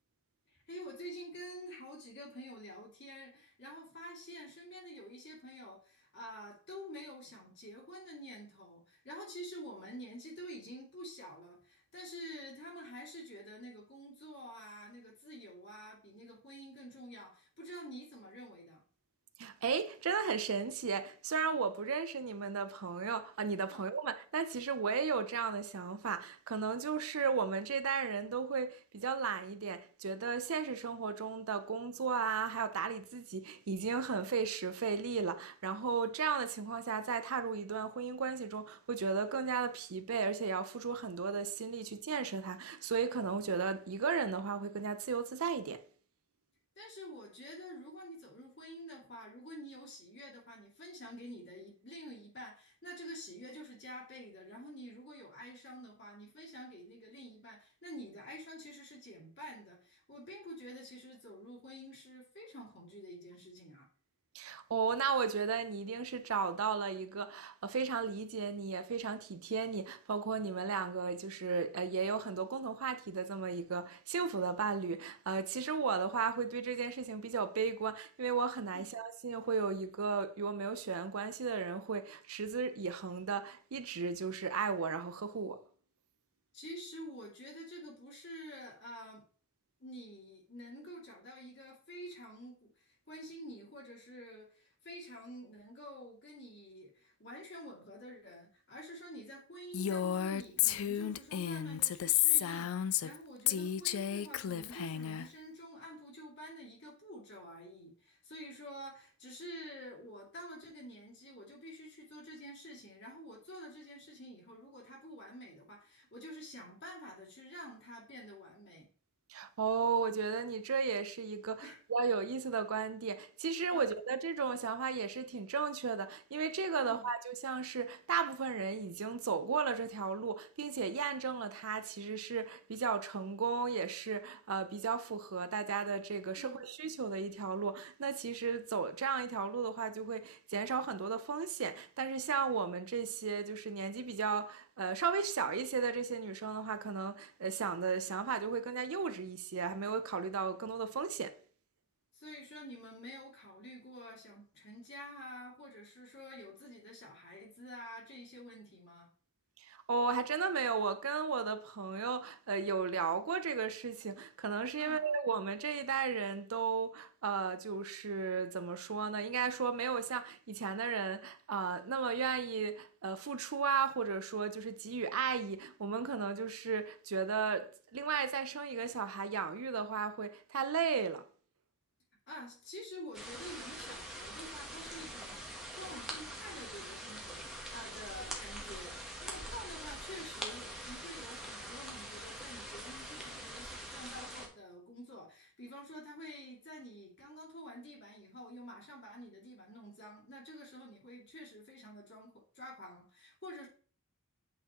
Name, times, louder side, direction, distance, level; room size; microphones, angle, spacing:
voice 1, 0.5-18.8 23.7-23.8 46.8-63.9 78.7-78.9 86.5-89.3 89.8-118.9 121.6-121.8 123.7-123.9 126.8-127.1 136.3-136.6 152.1-159.1 164.8-165.0 182.3-185.4 185.7-203.7, equal, 55° left, 2.5 m, -49 dB
voice 2, 19.4-45.8 64.3-85.6 119.3-151.4 159.6-181.3, right 5 dB, 85° right, 0.6 m, -35 dB
Female speech woman speaking, 99.7-103.2 103.5-105.2, left 11 dB, 80° left, 0.3 m, -32 dB
sound 1, 183.1-194.5, right 1 dB, ahead, 1.1 m, -44 dB
8.3 x 4.5 x 3.0 m
head